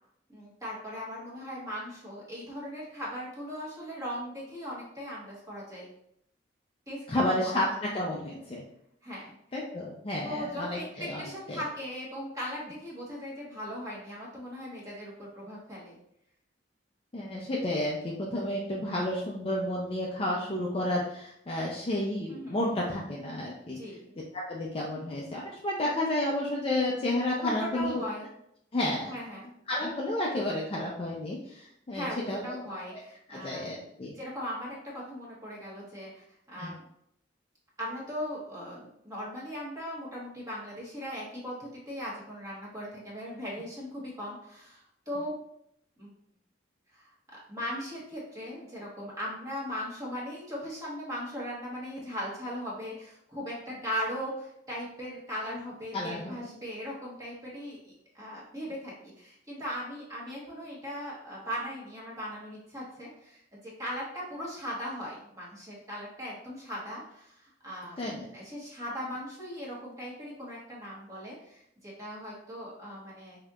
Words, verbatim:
উম তারপরে আমার মনে হয় মাংস। এই ধরনের খাবারগুলো আসলে রং দেখেই অনেকটাই আন্দাজ করা যায়। টেস্টিংও খাবারের করা স্বাদটা যায়। কেমন হয়েছে। হ্যাঁ। তাই তো? হ্যাঁ, তো যখন অনেকটাই, এক্সপেকটেশন অনেকটাই। থাকে এবং কালার দেখেই বোঝা যায় যে ভালো হয়নি। আমার তো মনে হয় মেজাজের উপর প্রভাব ফেলে। হ্যাঁ, সেটাই আরকি। প্রথম এ একটু ভালো সুন্দর মন নিয়ে খাওয়া শুরু করার আ সেই হু, হু। মনটা থাকে না আরকি। জি। যে খাওয়াটা দিয়ে কেমন হয়েছে। অনেক সময় দেখা যায় অবশ্য যে চেহারা খারাপ উল্টোটাও হলেও হয়। হ্যাঁ, হ্যাঁ, হ্যাঁ। খারাপ হলেও একেবারে খারাপ হয়নি। অ্যা হ্যাঁ, সেটাও উল্টোটাও মাঝে, হয়। মাঝে দেখা যায় আম আরকি। যেরকম আমার একটা কথা মনে পড়ে গেল যে হুম। আম আমরা তো অ নরমালি আমরা মোটামুটি বাংলাদেশিরা একই পদ্ধতিতেই আজীবন রান্না করে থাকি। ভ্যা ভ্যারিয়েশন খুবই কম। তো হুম। উম আ মাংসের ক্ষেত্রে যেরকম আমরা মাংস মানেই চোখের সামনে মাংস রান্না মানেই ঝাল, ঝাল হবে। খুব একটা গাঢ় টাইপের কালার হবে, কালার তেল হবে। ভাসবে এরকম টাইপেরই ই আ ভেবে থাকি। কিন্তু আমি আমি এখনো এটা আ বানাইনি। আমার বানানোর ইচ্ছা আছে। যে কালারটা পুরো সাদা হয়। মাংসের কালারটা একদম সাদা। আম তাই না? সে সাদা মাংসই এরকম টাইপেরই কোনো একটা নাম বলে। যেটা হয়তো আ মানে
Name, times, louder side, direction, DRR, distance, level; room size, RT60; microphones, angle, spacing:
voice 1, 0.3-5.9 6.9-7.5 9.0-9.3 10.2-16.0 22.3-22.6 23.7-24.1 27.4-28.3 29.1-29.5 31.9-33.8 34.1-36.8 37.8-45.3 46.0-46.1 46.9-47.1 47.5-63.4 63.8-73.4, equal, 20° right, -6 dB, 1.3 m, -39 dB
voice 2, 7.1-7.7 7.9-8.6 9.5-11.6 17.1-23.8 24.3-28.0 28.7-29.1 29.7-32.5 32.9-33.0 33.3-34.1 36.6-36.7 55.9-56.4 68.0-68.3, left 1 dB, 30° left, -4 dB, 0.5 m, -31 dB
5.4 x 2.8 x 2.4 m, 0.74 s
head